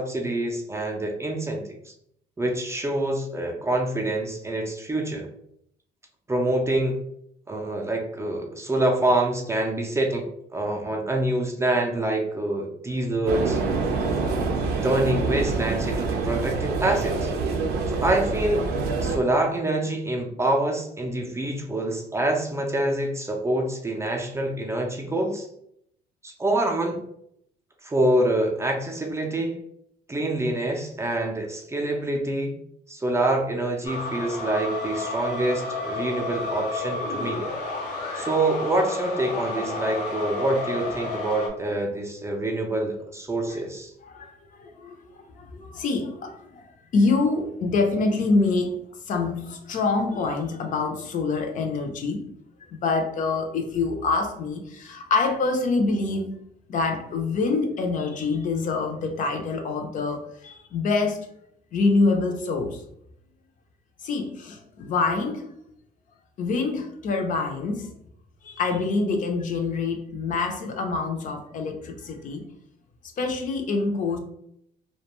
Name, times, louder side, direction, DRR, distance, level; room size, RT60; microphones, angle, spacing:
voice 1, 0.0-1.7 2.4-5.3 6.3-7.0 7.5-10.2 10.5-13.6 14.2-14.4 14.8-17.3 17.9-18.7 19.0-25.5 26.2-27.0 27.8-29.6 30.1-32.5 32.9-37.4 38.1-43.9, right 1 dB, 15° right, 1 dB, 0.4 m, -26 dB
sound 1, 13.3-19.2, right 4 dB, 75° right, 0.5 m, -26 dB
sound 2, 33.8-41.5, left 3 dB, 85° left, 0.8 m, -31 dB
voice 2, 44.1-44.9 45.4-46.6 46.9-48.8 49.1-52.2 52.7-56.3 56.7-61.3 61.7-62.8 64.0-65.5 66.4-67.9 68.4-72.4 73.2-74.2, left 3 dB, 50° left, 4 dB, 0.5 m, -26 dB
2.4 x 2.2 x 2.9 m, 0.72 s
cardioid pair, 110°, 17 cm